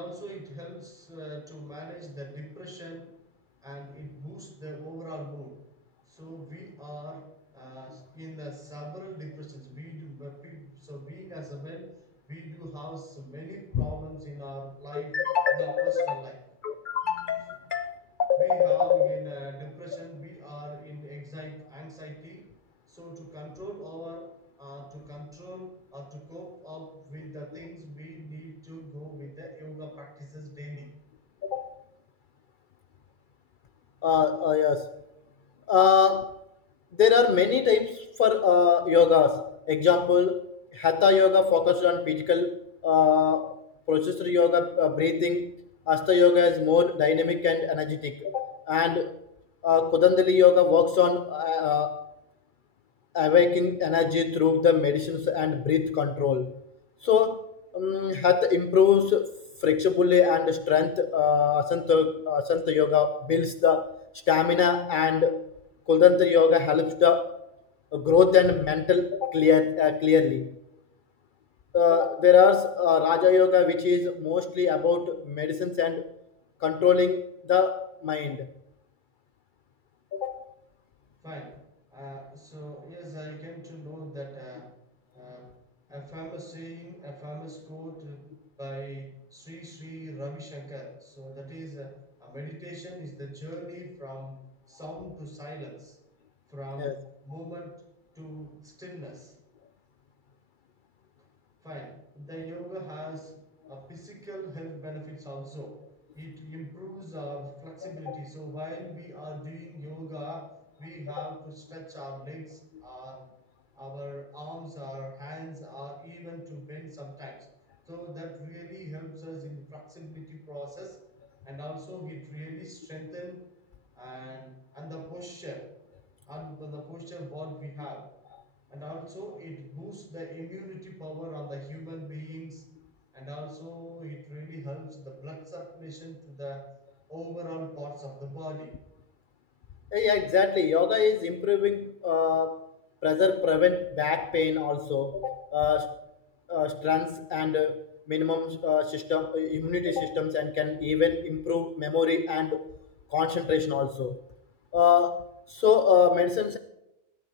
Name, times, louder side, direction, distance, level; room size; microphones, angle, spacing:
voice 1, 0.0-3.2 3.6-5.6 6.1-11.9 12.3-15.2 15.5-16.4 18.4-22.5 22.9-24.3 24.6-30.9 81.2-84.8 85.1-85.6 85.9-88.3 88.6-94.4 94.7-96.0 96.5-97.0 97.2-97.8 98.1-99.4 101.6-103.4 103.7-105.8 106.1-110.5 110.8-113.3 113.7-117.5 117.8-121.0 121.4-123.4 124.0-125.7 126.3-128.1 128.7-132.6 133.1-136.7 137.1-138.8, equal, 5° right, 5.8 m, -42 dB
voice 2, 15.1-16.2 16.6-17.9 18.2-19.1 31.4-31.7 34.0-34.9 35.7-36.4 37.0-43.6 43.9-45.5 45.9-49.2 49.6-52.1 53.1-56.5 57.0-57.4 57.7-59.3 59.6-63.9 64.3-65.4 65.9-67.4 67.9-70.5 71.7-76.0 76.6-78.5 80.1-80.4 96.8-96.9 107.8-108.2 139.9-142.6 143.0-146.0 146.5-147.8 148.1-152.7 153.1-154.2 154.7-156.6, left 7 dB, 55° left, 0.6 m, -23 dB
21.0 x 12.5 x 2.9 m
omnidirectional pair, 1.4 m